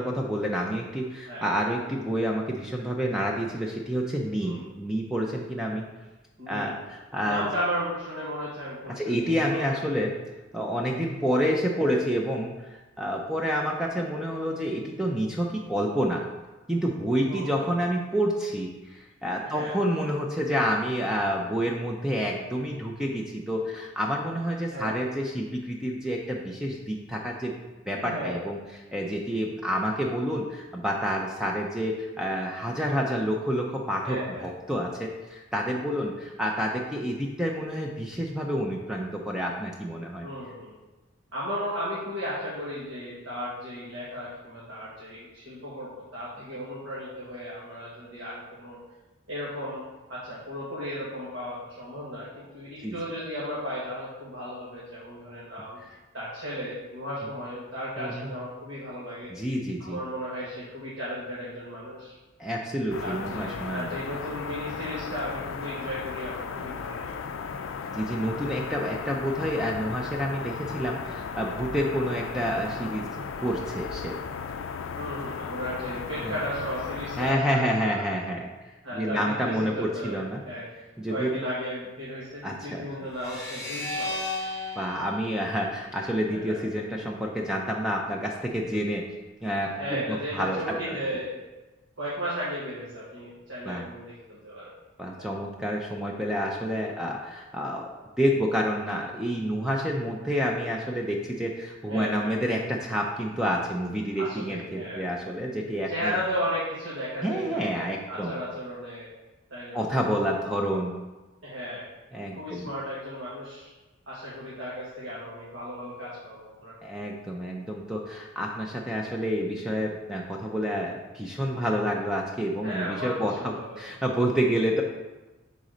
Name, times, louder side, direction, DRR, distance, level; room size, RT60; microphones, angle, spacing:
voice 1, 0.0-5.9 6.5-7.4 9.0-10.1 10.5-16.2 16.7-27.6 27.9-28.6 28.9-40.3 52.8-52.9 58.0-58.3 59.3-60.0 62.4-63.9 67.9-74.2 76.2-76.3 77.2-80.4 81.0-81.3 82.4-82.9 84.8-89.0 89.4-90.8 93.7-93.9 95.0-97.9 98.2-106.2 107.2-108.4 109.7-110.9 112.1-112.7 116.8-124.8, equal, 5° right, -1 dB, 0.4 m, -29 dB
voice 2, 6.4-6.7 7.2-9.6 10.0-10.2 10.8-11.0 17.3-17.6 19.4-19.7 24.7-25.1 28.0-28.4 34.0-34.5 40.2-40.8 41.3-48.8 49.3-49.8 50.1-55.8 56.1-59.3 59.8-62.1 63.0-67.1 74.9-78.1 78.8-80.2 80.4-80.7 81.1-84.2 86.3-86.6 89.8-91.3 92.0-94.7 95.2-95.3 101.9-102.4 104.2-105.0 105.9-109.1 109.5-109.8 111.4-111.9 112.3-113.7 114.1-116.7 122.6-123.8, equal, 75° right, -9 dB, 1.5 m, -35 dB
sound 1, 62.9-77.3, left 5 dB, 75° left, 0.4 m, -36 dB
sound 2, 83.2-86.4, left 2 dB, 20° left, 0.9 m, -35 dB
6.3 x 4.1 x 3.8 m, 1.1 s
head